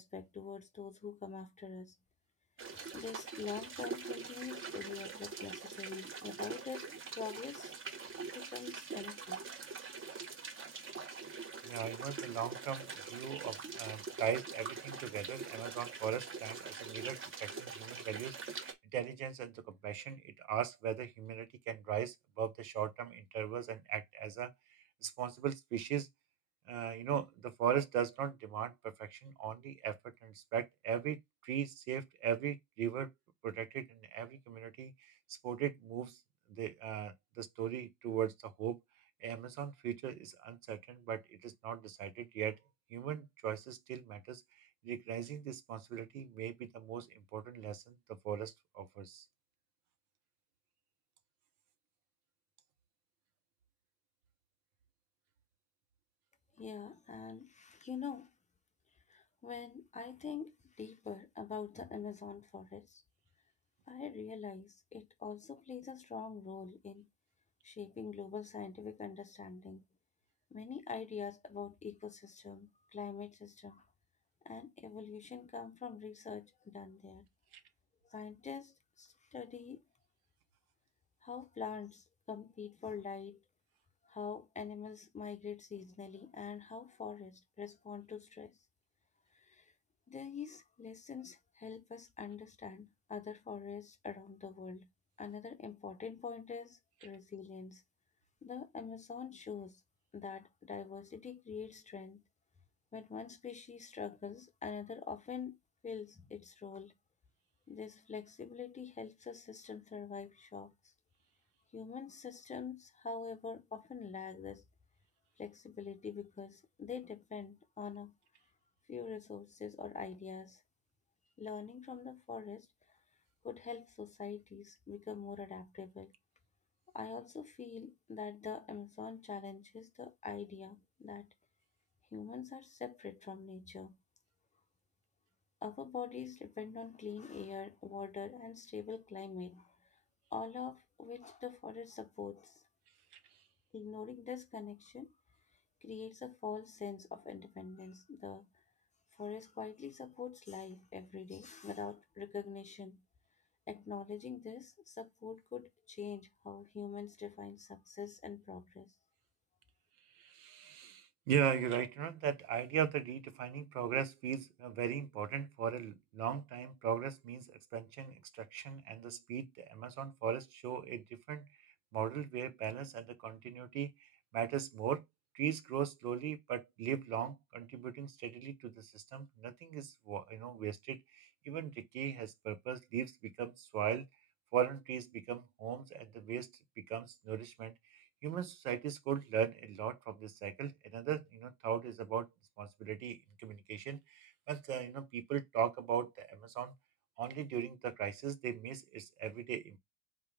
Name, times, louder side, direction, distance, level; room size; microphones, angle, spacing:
voice 1, 0.0-2.0 2.7-7.7 8.3-9.4 56.6-58.3 59.1-63.0 63.9-67.1 67.6-69.8 70.5-73.9 74.4-77.3 78.1-79.8 81.2-83.4 84.0-88.6 89.3-89.7 90.1-94.9 95.2-97.8 98.4-99.8 100.1-102.2 102.9-105.6 105.8-106.9 107.7-110.7 111.7-114.6 115.4-118.2 118.9-120.6 121.4-122.7 123.4-126.1 126.9-131.3 132.1-134.0 135.6-139.8 140.3-142.6 143.7-145.1 145.8-148.5 149.1-153.0 153.7-158.9, left 6 dB, 15° left, 0.6 m, -45 dB
sound 1, 2.6-18.7, right 4 dB, 30° right, 1.1 m, -44 dB
voice 2, 11.6-24.5 25.0-26.1 26.7-33.1 33.4-35.1 35.4-36.2 36.5-38.8 39.2-42.6 42.9-44.4 44.8-49.2 160.2-171.5 171.9-175.0 175.3-184.0 184.5-186.5 186.9-192.3 192.6-196.7 197.2-199.8, right 9 dB, 80° right, 0.8 m, -39 dB
3.7 x 2.8 x 4.8 m
hypercardioid pair, 80°, 43 cm